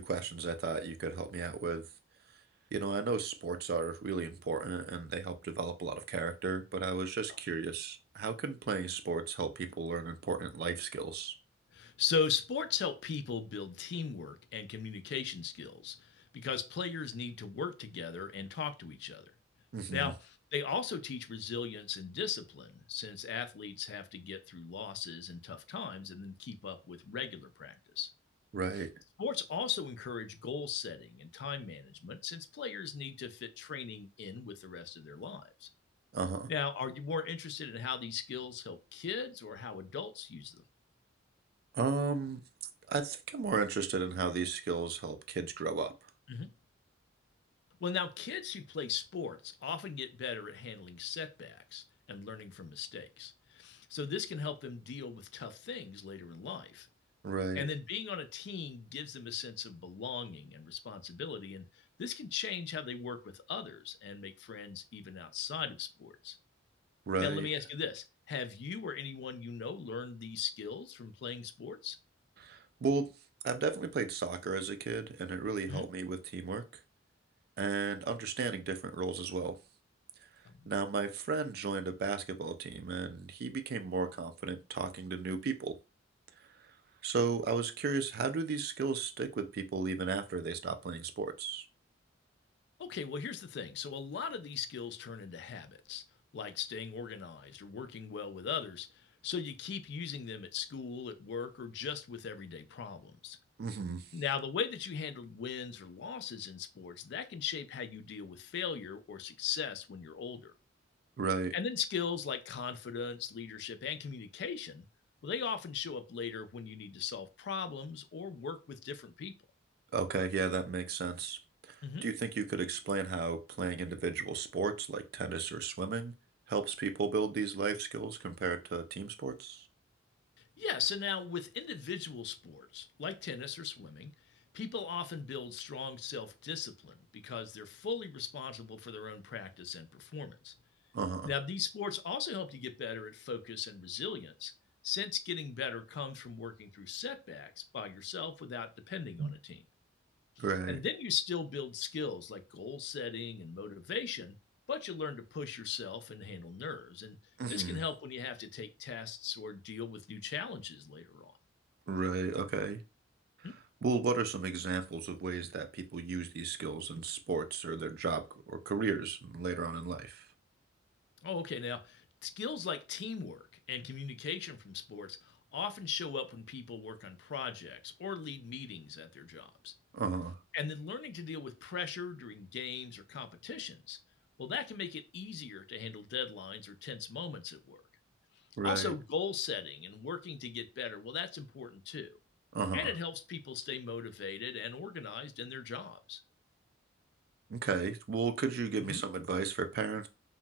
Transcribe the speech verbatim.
questions I thought you could help me out with. You know, I know sports are really important and they help develop a lot of character, but I was just curious, how can playing sports help people learn important life skills? So, sports help people build teamwork and communication skills because players need to work together and talk to each other. Hmm. Now, they also teach resilience and discipline since athletes have to get through losses and tough times and then keep up with regular practice. Right. Sports also encourage goal setting and time management since players need to fit training in with the rest of their lives. Uh-huh. Now, are you more interested in how these skills help kids or how adults use them? Um, I think I'm more interested in how these skills help kids grow up. Mhm. Well, now kids who play sports often get better at handling setbacks and learning from mistakes. So, this can help them deal with tough things later in life. And Right. then being on a team gives them a sense of belonging and responsibility. And this can change how they work with others and make friends even outside of sports. Now, let me Right. ask you this. Have you or anyone you know learned these skills from playing sports? Well, I've definitely played soccer as a kid, and it really Mhm. helped me with teamwork and understanding different roles as well. Now, my friend joined a basketball team, and he became more confident talking to new people. So I was curious, how do these skills stick with people even after they stop playing sports? Okay, well, here's the thing. So, a lot of these skills turn into habits, like staying organized or working well with others. So, you keep using them at school, at work, or just with everyday problems. Hmm. Now, the way that you handle wins or losses in sports, that can shape how you deal with failure or success when you're older. Right. And then skills like confidence, leadership, and communication, well, they often show up later when you need to solve problems or work with different people. Okay, yeah, that makes sense. Do Mhm. you think you could explain how playing individual sports like tennis or swimming helps people build these life skills compared to team sports? Yeah, so now with individual sports like tennis or swimming, people often build strong self discipline because they're fully responsible for their own practice and performance. Uh-huh. Now, these sports also help you get better at focus and resilience, since getting better comes from working through setbacks by yourself without depending on a team. And Right. then you still build skills like goal setting and motivation, but you learn to push yourself and handle nerves. And this can Hmm. help when you have to take tests or deal with new challenges later on. Right, okay. Hmm? Well, what are some examples of ways that people use these skills in sports or their job or careers later on in life? Oh, okay. Now, skills like teamwork and communication from sports often show up when people work on projects or lead meetings at their jobs. Uh-huh. And then learning to deal with pressure during games or competitions, well, that can make it easier to handle deadlines or tense moments at work. Also, Right. goal setting and working to get better, well, that's important too. And it Uh-huh. helps people stay motivated and organized in their jobs. Okay. Well, could you give me Mhm. some advice for parents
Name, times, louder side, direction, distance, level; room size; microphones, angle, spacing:
voice 1, 0.0-1.9 2.7-11.4 19.7-20.1 28.5-28.9 36.1-36.5 41.7-42.4 42.9-45.9 57.2-57.6 67.1-67.5 72.4-73.1 73.4-76.6 77.6-79.6 80.7-85.8 87.0-91.7 103.6-104.0 111.2-111.5 119.9-121.4 121.7-126.1 126.5-129.7 140.9-141.3 149.2-149.3 150.4-150.8 157.4-157.8 161.9-162.8 163.8-170.3 179.9-180.4 188.6-188.9 192.5-192.9 197.5-200.1, right 5 dB, 55° right, 0.3 m, -34 dB
voice 2, 11.7-19.3 19.9-28.1 29.2-35.7 36.5-40.6 46.3-46.5 47.8-56.9 57.5-66.4 67.2-72.0 75.7-75.9 80.4-80.7 92.8-96.0 96.3-103.4 104.1-110.5 111.5-114.8 115.2-119.3 121.8-122.1 130.6-134.1 134.5-140.5 141.2-144.5 144.8-149.6 150.4-154.3 154.7-157.2 157.5-161.3 163.4-163.6 171.2-179.7 180.5-184.0 184.4-187.8 188.6-192.2 192.7-196.2 198.8-199.0, left 6 dB, 60° left, 0.3 m, -39 dB
2.9 x 2.7 x 2.2 m
head